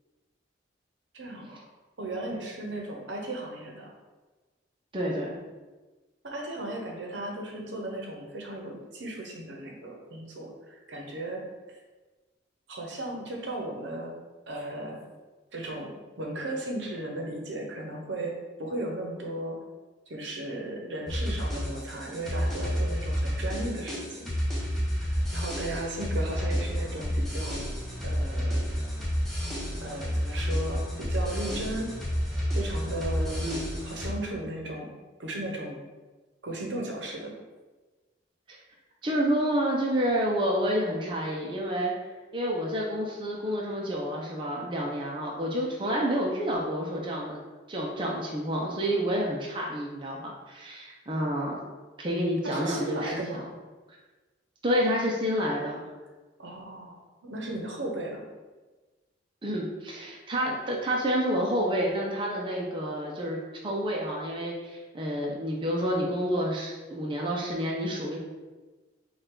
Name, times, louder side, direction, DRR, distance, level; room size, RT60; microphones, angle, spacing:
voice 1, 1.1-1.7 2.0-3.9 6.2-11.4 12.7-14.1 14.5-15.0 15.5-18.3 18.6-19.6 20.1-24.3 25.0-27.6 28.0-28.6 29.8-31.9 32.5-33.4 33.8-34.9 35.2-35.8 36.4-37.3 52.4-53.5 56.4-58.2, right 1 dB, 70° right, 0 dB, 0.8 m, -36 dB
voice 2, 4.9-5.4 33.4-33.6 39.0-41.9 42.3-47.4 47.7-51.6 52.0-53.4 54.6-55.8 59.4-63.4 63.6-68.2, equal, 25° right, -3 dB, 0.6 m, -29 dB
sound 1, 21.1-34.1, equal, ahead, 1.1 m, -30 dB
5.5 x 2.4 x 3.7 m, 1.2 s
head